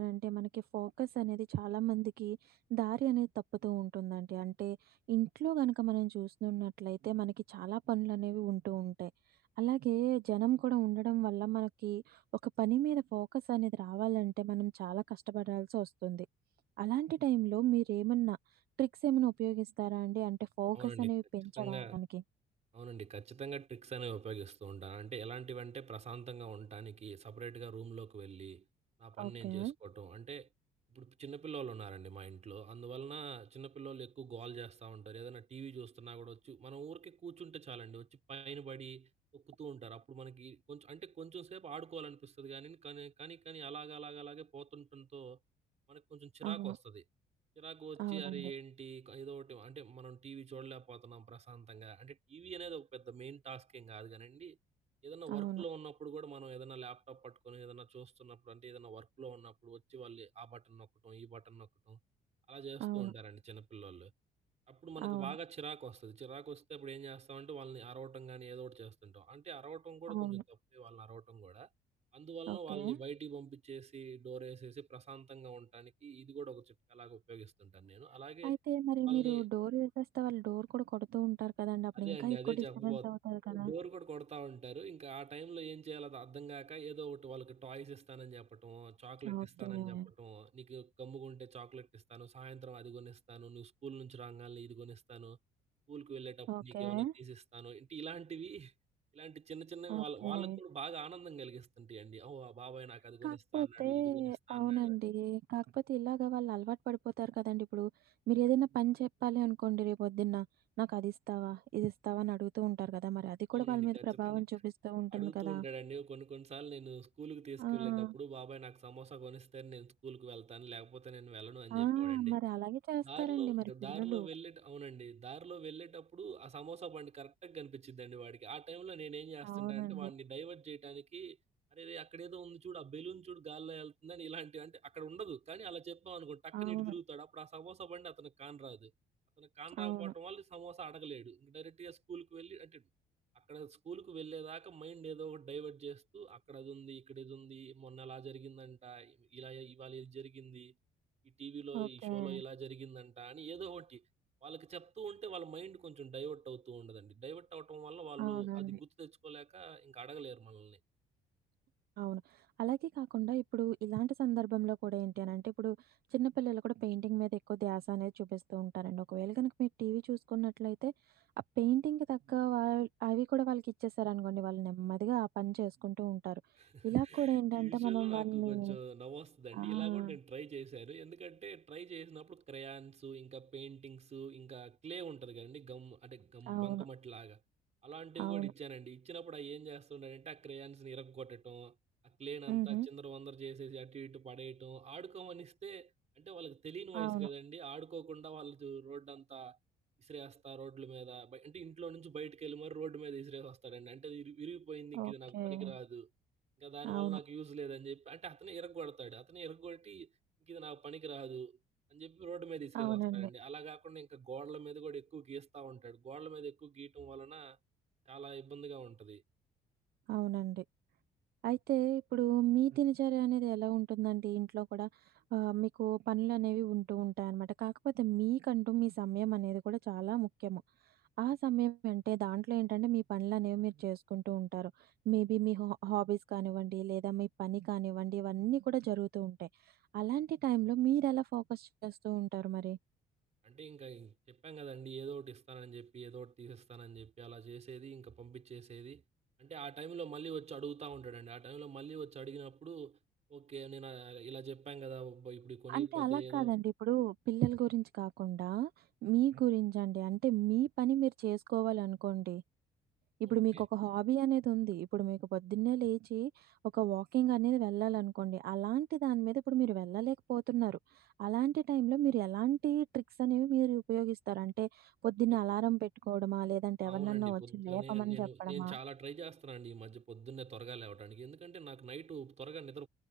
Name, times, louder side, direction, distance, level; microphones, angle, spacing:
voice 1, 0.0-9.1 9.6-16.3 16.8-18.4 18.8-22.2 29.2-29.7 46.4-46.8 48.0-48.5 55.3-55.6 62.8-63.1 65.0-65.4 70.1-70.4 72.5-73.0 78.4-83.7 89.2-90.1 96.5-97.1 99.9-100.6 103.2-107.9 108.3-110.5 110.8-115.6 117.6-118.1 121.7-124.3 129.4-130.1 136.5-136.9 139.8-140.1 151.7-152.4 158.2-158.8 162.0-170.9 171.6-176.4 176.8-178.8 179.6-180.2 186.5-186.8 188.2-188.5 192.5-192.9 196.9-197.3 204.9-205.8 206.8-207.2 212.7-213.3 220.1-220.6 221.4-230.6 231.2-242.8 255.7-262.4 263.2-278.8, right 15 dB, 65° right, 0.8 m, -34 dB
voice 2, 20.7-21.1 21.6-22.0 22.7-28.7 29.0-30.5 30.9-45.4 45.9-47.0 47.6-54.6 55.0-62.0 62.5-64.1 64.7-71.7 72.1-78.6 79.1-79.5 81.9-83.1 83.4-95.4 95.9-98.7 99.1-105.0 113.5-114.4 115.1-122.3 123.0-131.4 131.7-138.9 139.4-142.9 143.4-150.8 151.2-154.0 154.4-160.8 176.6-187.4 187.8-191.7 192.0-195.9 196.2-199.6 200.0-206.1 206.6-210.1 210.4-211.6 211.9-217.6 218.1-219.2 243.4-249.0 249.4-253.0 253.3-256.6 263.3-263.6 276.8-282.9, right 7 dB, 40° right, 5.5 m, -46 dB
cardioid pair, 110°, 17 cm